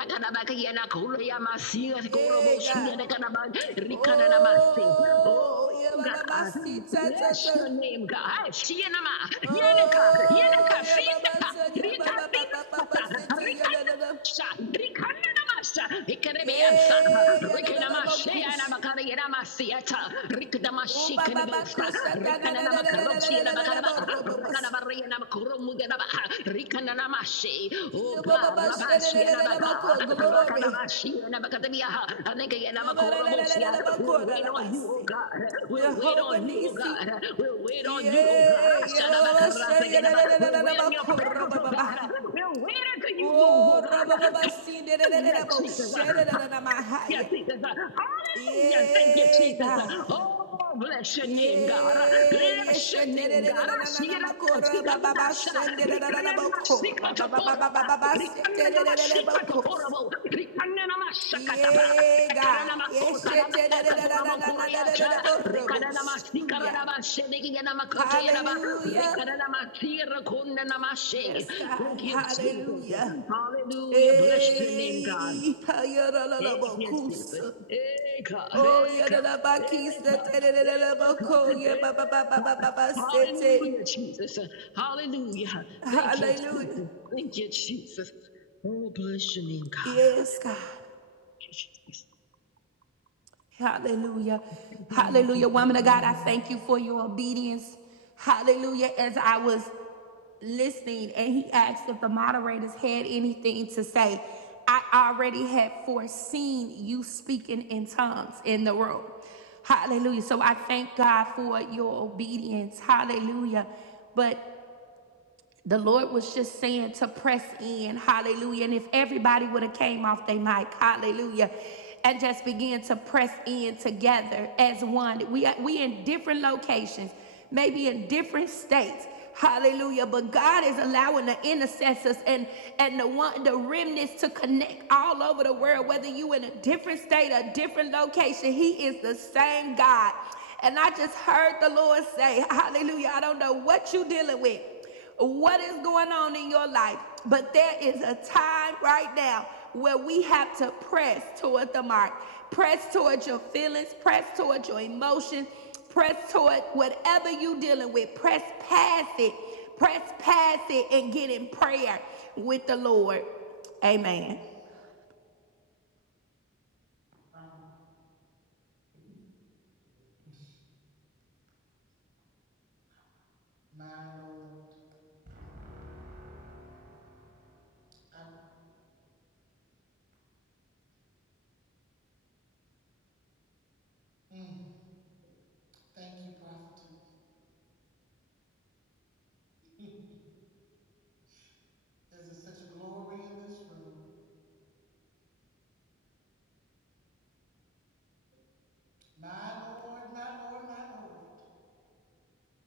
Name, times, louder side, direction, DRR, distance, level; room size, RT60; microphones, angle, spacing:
voice 1, 0.0-11.1 11.4-13.8 14.2-44.5 45.0-46.4 47.1-61.9 62.4-75.4 76.4-77.4 77.7-79.2 79.6-80.3 80.6-82.7 82.9-88.1 88.6-90.0 91.5-92.0 94.8-96.4, left 6 dB, 80° left, 16 dB, 0.8 m, -30 dB
voice 2, 2.1-2.9 3.9-7.7 9.5-13.0 13.4-14.1 16.5-18.2 20.9-24.5 28.1-30.7 32.8-34.7 35.8-37.0 37.9-41.9 43.2-47.3 48.4-49.9 51.3-58.2 58.6-59.4 61.4-65.8 66.4-66.8 68.0-69.2 71.2-73.1 73.9-77.1 77.4-77.5 78.5-83.7 85.8-86.8 89.8-90.8 93.6-94.4 94.9-97.7 98.2-99.7 100.4-104.2 104.7-113.7 114.2-114.4 115.7-144.6 144.9-147.0 147.2-149.4 149.7-155.7 156.0-163.2 163.8-164.4, right 6 dB, 80° right, 14 dB, 0.5 m, -24 dB
voice 3, 135.6-135.9 164.4-164.7 167.3-167.6 168.9-169.2 170.0-170.6 172.9-173.0 173.7-174.6 175.3-178.5 184.3-184.7 185.9-187.1 189.6-189.9 191.3-191.5 192.1-194.1 199.2-201.3, right 1 dB, 45° right, 0 dB, 7.4 m, -48 dB
26.5 x 26.5 x 7.4 m, 2.6 s
head